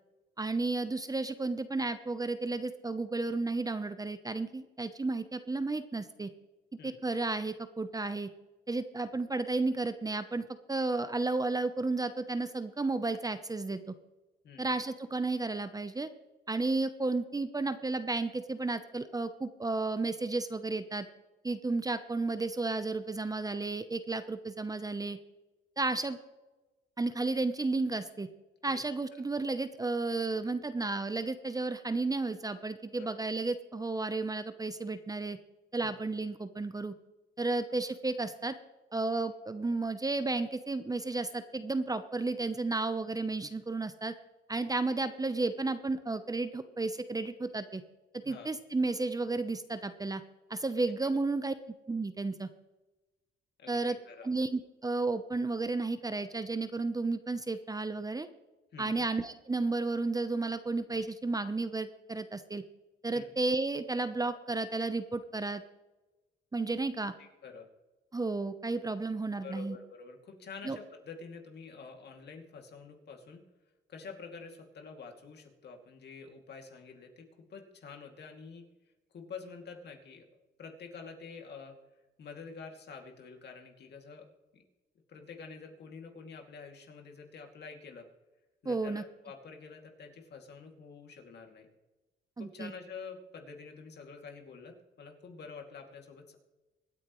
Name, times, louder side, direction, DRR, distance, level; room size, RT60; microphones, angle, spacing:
voice 1, 0.4-6.3 6.8-8.3 8.7-13.9 14.6-16.1 16.5-21.1 21.4-25.2 25.8-26.2 27.0-28.3 28.6-35.4 35.7-36.9 37.4-38.5 38.9-44.1 44.5-47.8 48.1-50.2 50.5-51.5 51.9-52.5 53.7-54.0 54.2-58.3 58.8-62.6 63.0-65.6 66.5-67.1 68.1-69.8 70.6-70.8 88.6-89.0 92.4-92.7, right 3 dB, 20° right, 10 dB, 0.8 m, -32 dB
voice 2, 53.6-54.3 58.7-59.0 63.1-63.3 67.2-67.7 69.4-73.4 73.9-77.2 77.5-78.6 79.1-81.8 82.2-84.3 84.5-84.6 85.1-88.1 88.6-91.7 92.4-96.4, left 5 dB, 60° left, 3 dB, 2.6 m, -48 dB
24.5 x 9.3 x 3.1 m, 1.2 s
cardioid pair, 90°, 20 cm